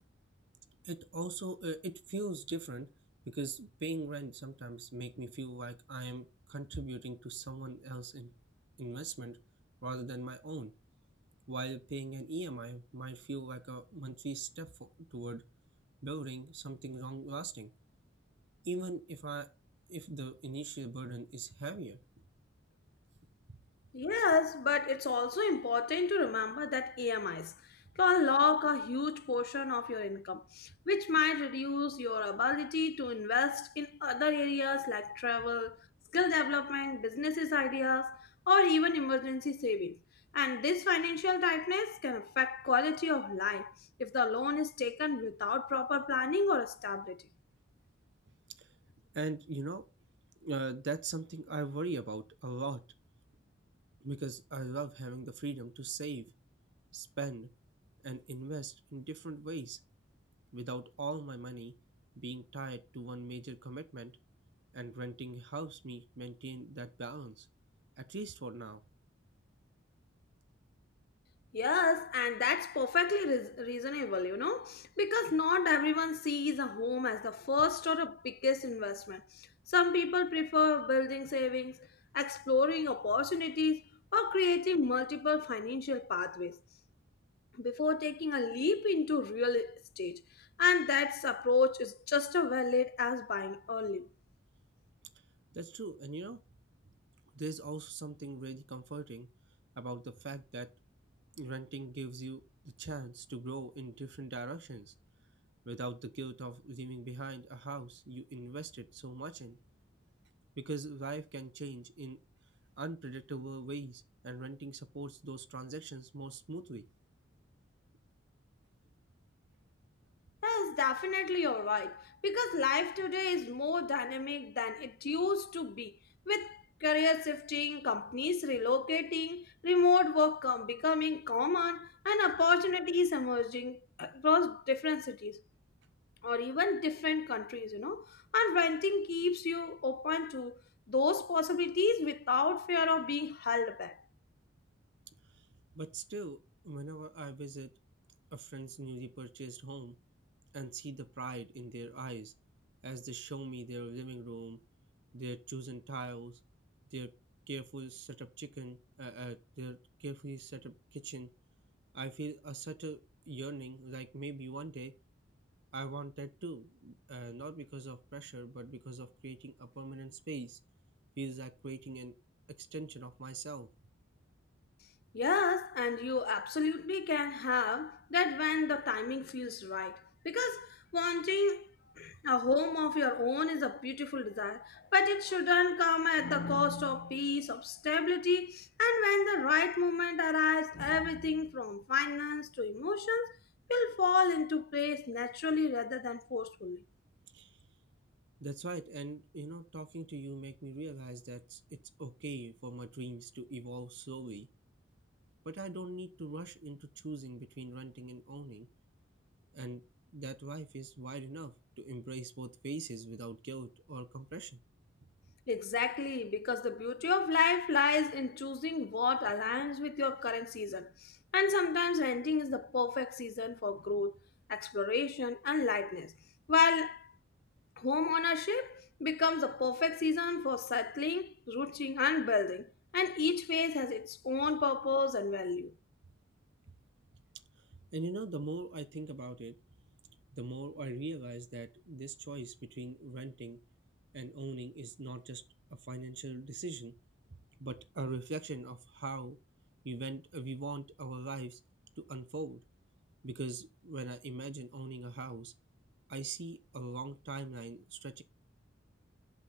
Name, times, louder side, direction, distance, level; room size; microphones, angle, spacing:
voice 1, 0.8-2.9 3.3-8.3 8.8-9.4 9.8-10.7 11.5-15.4 16.0-17.7 18.6-19.5 19.9-22.0 48.6-48.7 49.1-49.8 50.4-52.8 54.0-56.3 56.9-57.5 58.0-59.8 60.5-61.7 62.2-64.1 64.7-67.5 68.0-68.8 95.5-96.4 97.3-99.3 99.8-100.7 101.4-104.9 105.7-109.6 110.6-112.2 112.8-116.8 145.7-146.4 146.6-147.7 148.3-150.0 150.5-152.3 152.8-154.6 155.1-156.3 156.9-157.1 157.5-161.3 161.9-163.0 163.3-164.9 165.7-170.6 171.2-172.1 172.6-173.7 197.3-197.5 198.4-201.6 202.0-204.5 205.4-208.7 209.5-209.8 210.1-214.6 237.9-239.6 240.3-243.6 244.1-245.4 245.9-246.9 247.6-249.4 249.8-251.6 252.0-252.6 253.2-255.5 256.1-258.2, right 3 dB, 65° right, 1.0 m, -42 dB
voice 2, 23.9-27.5 28.0-35.8 36.1-40.0 40.3-43.7 44.0-47.2 71.5-79.2 79.7-81.9 82.1-83.8 84.1-86.6 87.6-90.2 90.6-94.1 120.4-125.9 126.3-135.4 136.2-140.6 140.9-144.0 175.1-181.7 182.0-193.4 193.7-196.8 215.5-220.9 221.3-224.1 224.5-226.1 226.5-227.1 227.8-232.7 232.9-235.7, left 5 dB, 55° left, 0.6 m, -31 dB
8.1 x 7.6 x 4.2 m
head